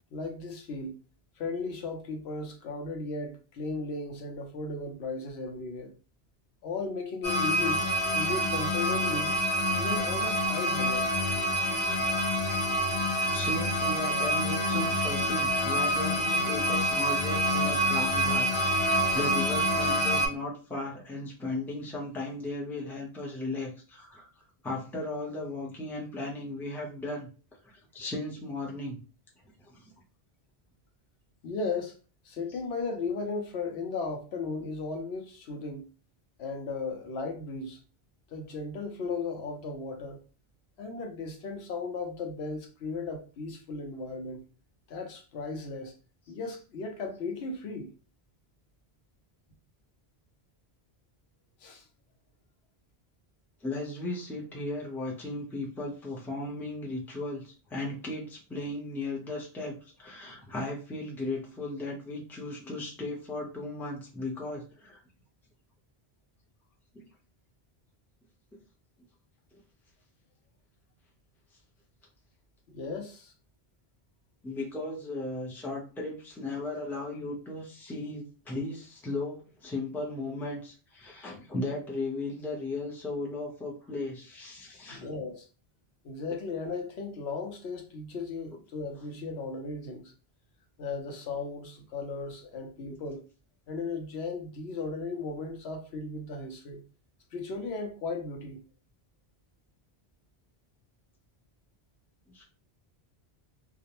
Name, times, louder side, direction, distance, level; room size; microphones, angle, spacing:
voice 1, 0.1-1.0 1.4-5.9 6.6-7.9 8.1-9.4 9.7-11.1 31.4-31.9 32.2-35.9 36.4-37.8 38.3-40.2 40.8-44.4 44.9-45.9 46.3-47.9 51.6-51.8 72.7-73.3 84.9-85.5 86.0-90.1 90.8-93.2 93.7-96.8 97.3-98.6, left 3 dB, 80° left, 0.9 m, -36 dB
sound 1, 7.2-20.3, equal, 50° left, 0.7 m, -27 dB
voice 2, 13.3-18.5 18.8-24.3 24.6-27.3 27.6-29.0 29.6-29.8 32.5-32.6 53.6-65.0 66.9-67.0 74.4-85.2 86.3-86.4 102.3-102.4, left 2 dB, 5° left, 0.5 m, -36 dB
2.4 x 2.0 x 2.8 m
omnidirectional pair, 1.1 m